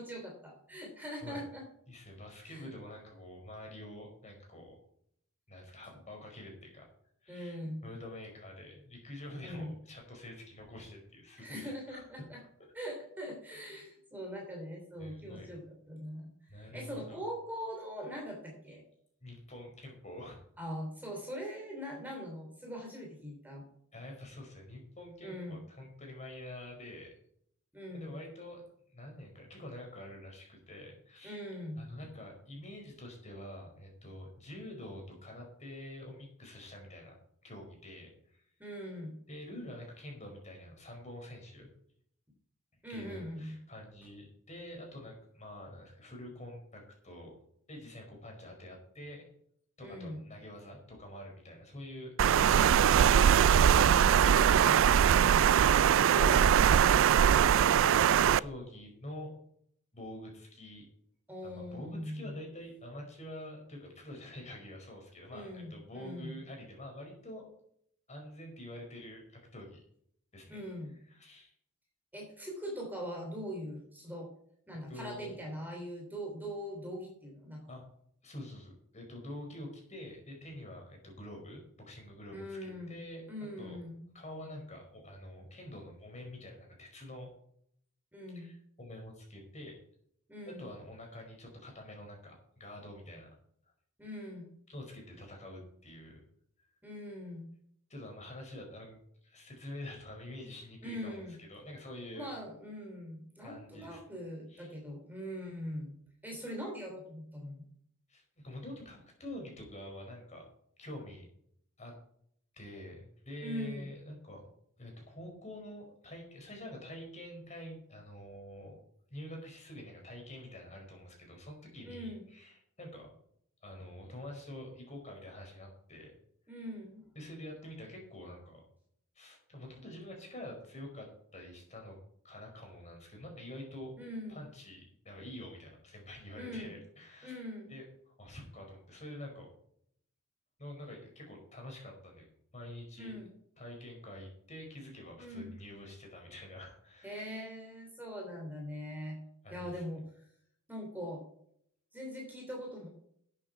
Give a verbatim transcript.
強かった。はい。いいっすね。バスケ部でもなんかこう、周りを、なんかこう、なんですか、葉っぱをかけるっていうか、うん。ムードメーカーで、陸上でもうん。ちゃんと成績残してっていう、すごい、そう、なんかね、そう、すごい。気持ちよかったな。え、なるそのほど。高校の何だったっけ？日本憲法。あ、そう、それ、な、なんなの？すごい初めて聞いた。あ、やっぱそうっすね。日本憲法ってうん、本当にマイナーで、でもうん、割と何年かな、結構長くあるらしくて、うん、あのなんかイメージとしては、えっと、柔道と空手をミックスしたみたいな競技で、うん、で、ルールはなんか剣道みたいにあの三本選手っうん、ていううん、感じで、あとなんか、まあ、なんですか、フルコンタクトで実際にこうパンチ当て合って、と、あとうん、投げ技とかもあるみたいな、そういう競技の防具付き、おあ、まあ、防具付きはー、大体アマチュアというかプロじゃない限りはそうですけど、まあ、えっと、うん、う防具ん、ありで、まあ、割と安全って言われている格闘技ですね。うん。え、服とかはどういう、その、なえっんだ、空手みと、たいな、ああいう、ど、どう、道着っていうのなんか、あ、そうそうそう。えっと、道着を着て、で、手には、えっと、グローブ、ボクシンググローうブをつけん、て、うあと、ん、顔はなんか、おあの、剣道のお面みたいな、なんか鉄のうん、お面をつけて、あとは、あうん、の、お腹にちょっと固めのなんか、ガードみたいなうん、のをつけて戦うっていう、うん、ちょっとあの話だと、あの、説明だとあのイメージしにくいかもうん。ですけど、なんかそういうまあ、うん。なんとな感じですね。くだけど、うん。え、それなんでやろうと思ったの？なんかもともと格闘技とかはなんか興味あって、うん、で、なんか、えっと、高校の体験、最初なんか体験会、あのー入学してすぐになんか体験みたいなのあると思うんですけど、その時にうん、なんか、あの友達と行こうかみたいな話になって、うん、で、それでやってみたら結構なんか、もともと自分が力強かったりしたのかなかもなんですけど、なんか意外とうん、パンチ、なんかいいよみたいな先輩に言われて、うん、うん、で、あ、そっかと思って、それでなんか、のなんか結構楽しかったんで、毎日うん、体験会行って気づけば普通にうん。入部してたみたいな えー、そうなんだね。い感じや、でも、ですね。なんか、全然聞いたことも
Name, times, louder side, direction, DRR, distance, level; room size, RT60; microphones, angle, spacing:
voice 1, 0.0-1.6 2.5-2.7 7.3-7.8 9.4-9.7 11.4-12.4 12.7-18.8 20.6-23.6 25.2-25.6 27.7-28.1 31.2-31.8 38.6-39.2 42.8-43.6 49.8-50.2 52.3-52.8 54.3-54.8 55.1-57.1 61.3-62.4 65.3-66.4 70.5-71.0 72.1-74.3 74.7-77.7 82.3-83.0 83.3-84.1 88.1-88.5 90.3-90.6 94.0-94.5 96.8-97.5 100.8-101.4 102.1-106.0 106.2-107.6 113.4-113.9 121.8-122.2 126.5-127.1 134.0-134.3 136.3-136.8 137.2-137.7 143.0-143.3 145.2-145.6 147.0-149.2 149.5-150.0 150.7-151.2 151.9-152.9, equal, 10° right, 0 dB, 3.2 m, -42 dB
voice 2, 1.9-4.8 5.5-6.9 7.2-12.0 15.0-15.5 16.5-17.2 19.2-20.4 23.9-27.1 27.9-28.6 28.9-31.4 31.8-37.2 37.4-38.4 39.3-41.7 42.9-47.3 47.7-49.3 49.8-52.1 53.1-53.8 54.2-54.6 57.4-59.3 59.9-60.9 61.4-67.5 68.1-69.8 70.3-70.6 71.1-71.5 74.9-75.3 77.7-77.9 78.2-83.8 84.1-87.3 88.3-89.8 90.4-92.3 92.6-93.3 94.7-96.2 97.9-102.3 103.4-104.0 104.5-104.8 108.1-110.5 110.8-111.2 111.8-111.9 112.5-114.4 114.8-118.8 119.1-123.1 123.6-126.1 127.1-128.6 129.1-132.0 132.2-133.9 134.3-137.4 137.7-139.5 140.6-142.2 142.5-143.1 143.6-147.4 149.4-149.8, left 1 dB, 35° left, 1 dB, 4.9 m, -47 dB
Water, 52.2-58.4, right 8 dB, 60° right, 0.3 m, -22 dB
12.5 x 8.6 x 4.7 m, 0.67 s
head